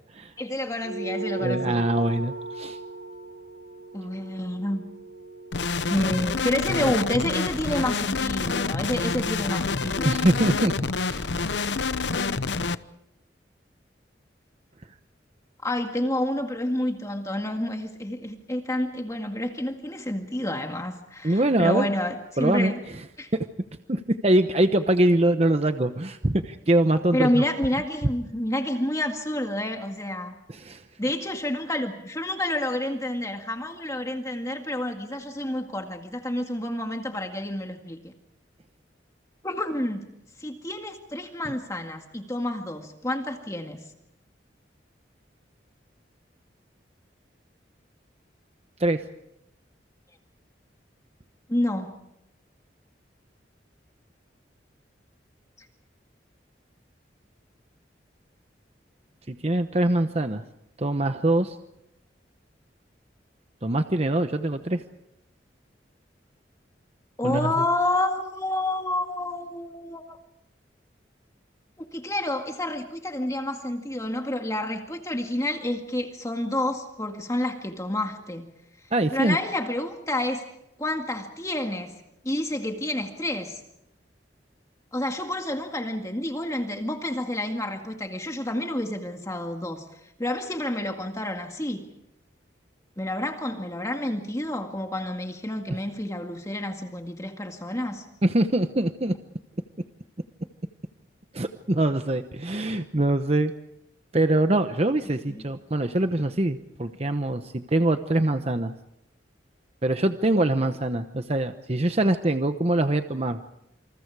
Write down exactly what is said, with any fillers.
Ese lo conocía, ese lo conocía. Ah, bueno. Eh, eh, pero ese me gusta, ese, ese tiene más sentido. Ese, ese tiene más sentido. Ay, tengo uno, pero es muy tonto, no es, es, es, es tan, bueno, pero es que no tiene sentido además. Y bueno, pero bueno, siempre... ahí, ahí capaz que lo, no lo saco. Quedo más tonto. Pero mirá, mirá, que, mirá que es muy absurdo, ¿eh? O sea, de hecho yo nunca, lo, yo nunca lo logré entender, jamás lo logré entender, pero bueno, quizás yo soy muy corta, quizás también es un buen momento para que alguien me lo explique. Si tienes tres manzanas y tomas dos, ¿cuántas tienes? Tres. No. Si tienes tres manzanas, tomas dos. Tomás tiene dos, yo tengo tres. Oh. Que claro, esa respuesta tendría más sentido, ¿no? Pero la respuesta original es que son dos porque son las que tomaste. Ay, pero sí. A la vez la pregunta es, ¿cuántas tienes? Y dice que tienes tres. O sea, yo por eso nunca lo entendí. Vos, lo ent vos pensaste la misma respuesta que yo, yo también hubiese pensado dos. Pero a mí siempre me lo contaron así. ¿Me lo habrán, con me lo habrán mentido? Como cuando me dijeron que Memphis la blusera eran cincuenta y tres personas. No, no sé. No sé. Pero no, yo hubiese dicho, bueno, yo lo pienso así, porque amo, si tengo tres manzanas, pero yo tengo las manzanas, o sea, si yo ya las tengo, ¿cómo las voy a tomar?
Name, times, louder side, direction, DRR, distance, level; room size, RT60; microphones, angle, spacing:
voice 1, 0.4-1.8 3.9-4.9 5.9-10.2 15.6-22.8 23.2-23.3 27.1-30.4 31.0-38.1 39.4-40.1 40.4-43.8 51.5-51.9 67.2-70.2 71.8-78.5 79.1-80.4 80.8-81.9 82.2-83.6 84.9-89.8 90.2-91.9 93.0-98.0 105.3-105.5, left 1 dB, 20° left, 4 dB, 2.0 m, -29 dB
sound 1, 0.8-5.6, right 2 dB, 70° right, 1.7 m, -36 dB
voice 2, 1.4-2.8 10.0-11.3 21.2-21.9 22.4-22.7 23.3-23.5 23.9-27.4 30.5-30.8 48.8-49.0 59.3-60.4 60.8-61.6 63.6-64.8 67.2-67.6 78.9-79.4 98.2-99.1 101.3-103.5 104.1-108.7 109.8-113.4, right 1 dB, 35° right, 8 dB, 1.0 m, -23 dB
sound 2, 5.5-12.8, left 4 dB, 75° left, 0.9 m, -27 dB
28.0 x 27.5 x 4.9 m, 0.84 s
head